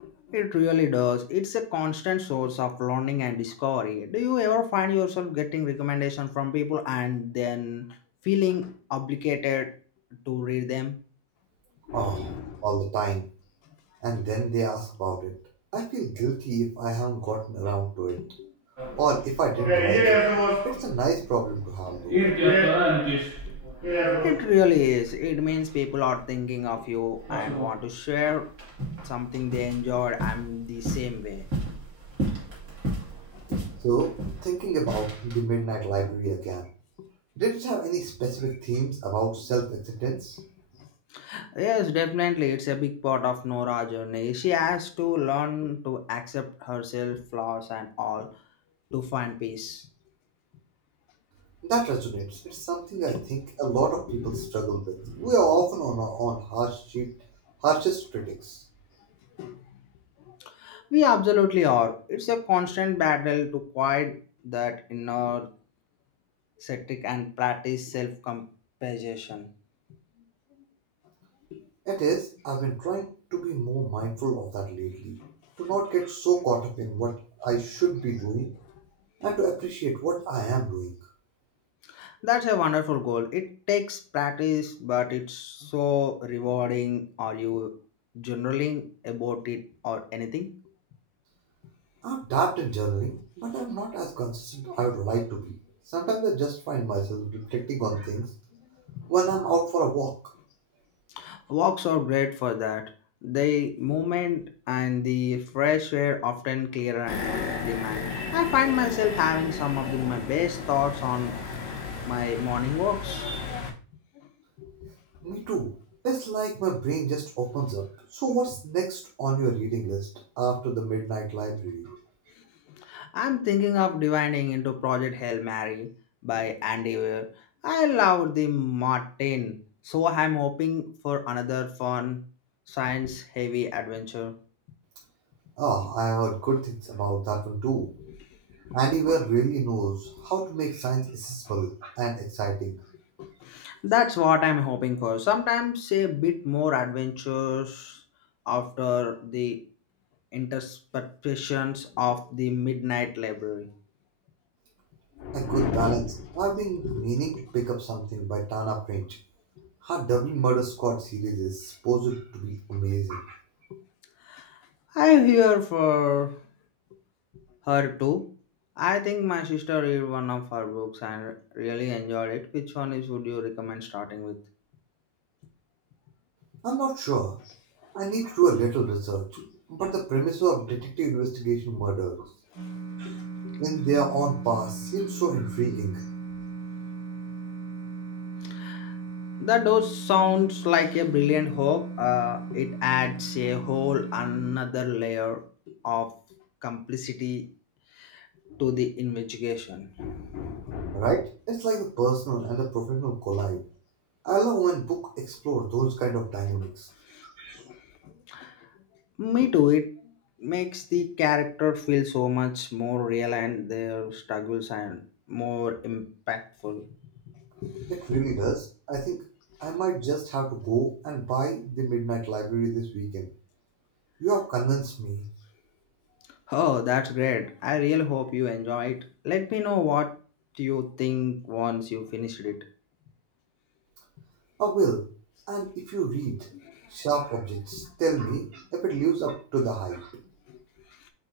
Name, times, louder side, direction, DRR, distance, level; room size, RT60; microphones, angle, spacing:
voice 1, 0.0-7.9 8.3-9.7 10.3-11.0 11.9-12.5 23.9-28.5 29.1-31.4 33.3-33.4 41.1-48.3 48.9-49.8 54.3-54.5 59.4-59.6 60.4-64.2 64.4-65.5 66.6-68.4 68.8-69.5 71.5-71.6 75.2-75.3 82.0-87.7 88.2-90.5 101.2-102.8 103.2-107.2 107.6-111.3 112.1-113.4 114.6-114.9 122.9-125.9 126.2-127.3 127.6-129.6 129.9-132.2 132.7-134.3 138.7-138.8 143.2-148.0 148.5-149.6 150.3-153.7 155.2-156.1 156.8-157.0 164.3-164.5 164.9-166.4 167.7-168.2 168.8-174.4 179.4-179.5 183.1-183.2 188.4-188.9 189.4-195.4 195.8-196.1 196.6-197.5 198.0-198.1 198.6-201.1 207.1-207.2 207.7-207.8 208.3-208.5 209.2-210.1 210.4-215.0 215.3-216.8 217.6-218.5 226.5-230.1 230.6-232.6 237.7-237.8, left 11 dB, 90° left, 7 dB, 2.4 m, -27 dB
voice 2, 11.9-12.3 12.6-13.3 14.0-15.3 15.7-18.2 19.0-20.2 20.6-22.2 33.8-34.1 34.4-36.7 37.4-40.4 51.6-57.1 57.6-58.6 71.9-75.2 75.6-78.5 79.2-80.9 92.0-95.5 95.9-98.3 99.1-100.1 115.2-115.7 116.0-120.1 120.4-122.0 135.6-137.9 138.7-142.7 155.3-156.1 156.4-159.0 159.8-163.4 176.6-177.4 177.9-179.3 179.7-182.3 183.0-183.2 183.6-186.0 200.9-203.6 204.2-206.9 207.4-207.6 217.9-219.2 219.6-223.3 224.2-225.3 234.6-235.0 235.5-236.4 236.9-240.1, right 6 dB, 75° right, -1 dB, 2.4 m, -27 dB
sound 1, 18.8-19.0 19.5-21.0 21.2-21.3 21.9-24.5 25.5-25.6 27.3-27.8 28.3-28.4 28.6-29.1 29.3-29.8 30.2-30.4 30.8-31.8 32.2-33.1 33.5-33.7 34.0-34.4 34.9-35.3, right 1 dB, 30° right, 2.0 m, -25 dB
sound 2, 107.1-113.7, left 5 dB, 65° left, 1.8 m, -33 dB
Speaker Buzz, 182.5-194.6, right 4 dB, 55° right, 1.5 m, -37 dB
7.2 x 4.9 x 2.6 m, 0.37 s
omnidirectional pair, 4.0 m